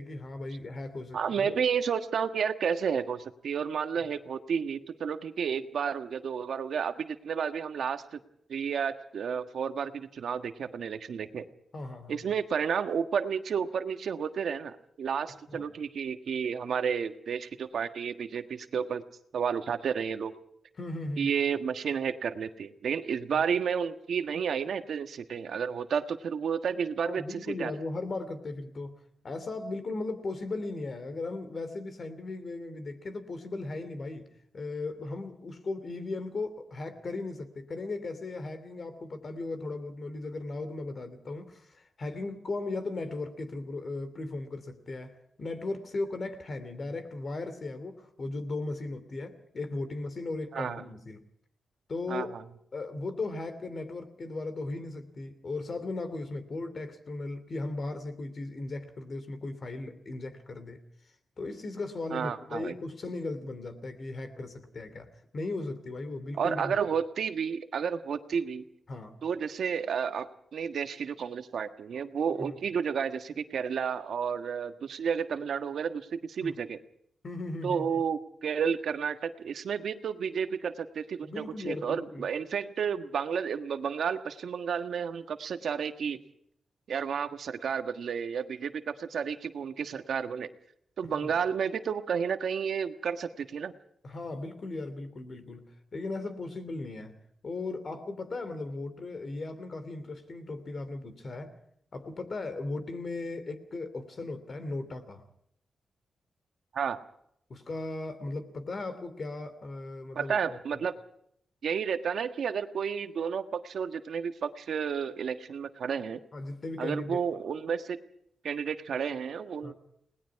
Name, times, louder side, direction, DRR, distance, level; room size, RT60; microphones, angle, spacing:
voice 1, 0.0-1.6 11.7-12.2 15.5-15.7 20.8-21.3 23.3-23.4 27.0-29.0 29.2-34.2 34.5-51.2 51.9-52.4 52.7-60.8 61.4-66.8 68.9-69.1 72.4-72.6 76.4-76.5 77.2-77.9 81.2-82.3 91.1-91.3 94.0-95.7 95.9-97.2 97.4-101.5 101.9-105.2 107.5-110.6 116.3-117.2 119.6-119.7, left 2 dB, 35° left, 10 dB, 2.8 m, -37 dB
voice 2, 1.1-8.2 8.5-11.5 12.1-19.0 19.3-20.3 21.2-27.7 50.5-50.8 52.1-52.4 62.1-62.7 66.4-68.6 69.2-76.8 77.6-86.2 86.9-90.5 91.0-93.7 106.7-107.0 110.1-111.0 111.6-116.2 116.8-118.0 118.4-119.7, right 7 dB, 65° right, 8 dB, 1.5 m, -31 dB
30.0 x 20.0 x 4.7 m, 0.71 s
wide cardioid pair, 170°, 0 cm